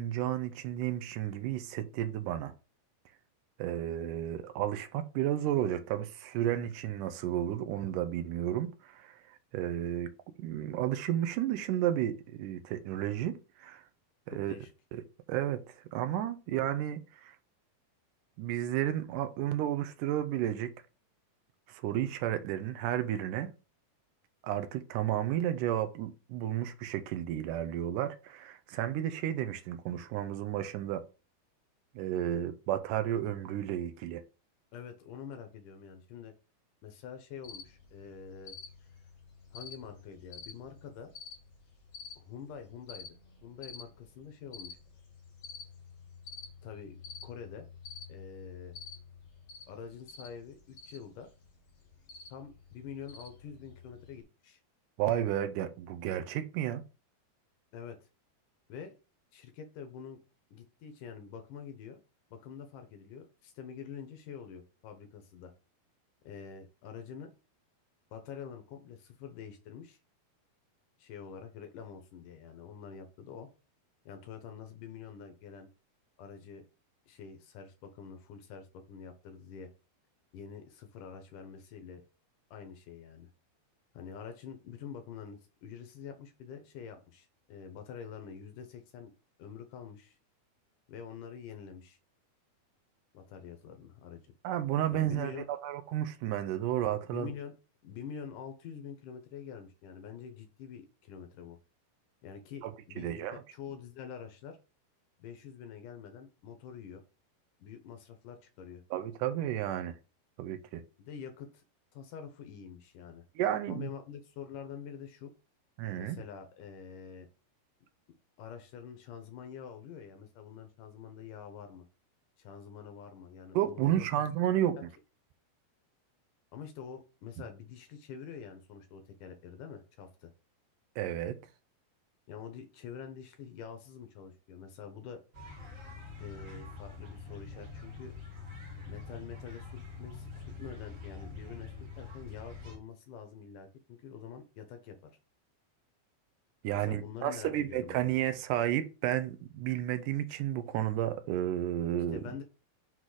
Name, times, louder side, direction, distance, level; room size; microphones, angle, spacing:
voice 1, 0.0-2.5 3.6-10.1 10.4-13.8 14.3-14.5 14.9-15.0 15.3-17.4 18.4-20.7 21.7-23.5 24.4-31.0 31.9-34.2 55.0-56.8 94.4-97.3 102.6-103.4 108.9-109.9 110.4-110.8 113.4-113.9 115.8-116.2 123.5-124.9 131.0-131.4 146.6-152.2, right 12 dB, 85° right, 1.9 m, -32 dB
voice 2, 14.3-14.7 34.7-36.3 36.8-38.9 39.5-41.1 42.2-43.2 43.4-44.8 46.6-47.7 48.1-48.8 49.7-51.3 52.3-54.6 57.7-58.1 58.7-59.0 59.3-60.2 60.5-62.0 62.3-65.5 66.2-67.3 68.1-70.0 71.0-73.5 74.1-75.7 76.2-76.6 77.1-79.7 80.3-82.0 82.5-83.3 83.9-89.1 89.4-90.2 90.9-92.0 93.1-94.2 94.9-95.5 97.0-97.5 97.8-101.6 102.2-104.6 105.2-107.0 107.6-108.8 111.0-111.6 111.9-113.2 113.7-115.3 116.0-117.3 118.4-121.9 122.4-124.0 126.5-130.3 132.3-135.2 136.2-138.1 138.9-145.1 146.8-148.0 152.1-152.4, left 7 dB, 70° left, 2.2 m, -46 dB
Cricket, 37.4-54.2, left 5 dB, 45° left, 2.5 m, -50 dB
sound 1, 135.3-142.8, left 4 dB, 70° right, 0.7 m, -45 dB
6.1 x 4.0 x 4.8 m
omnidirectional pair, 4.4 m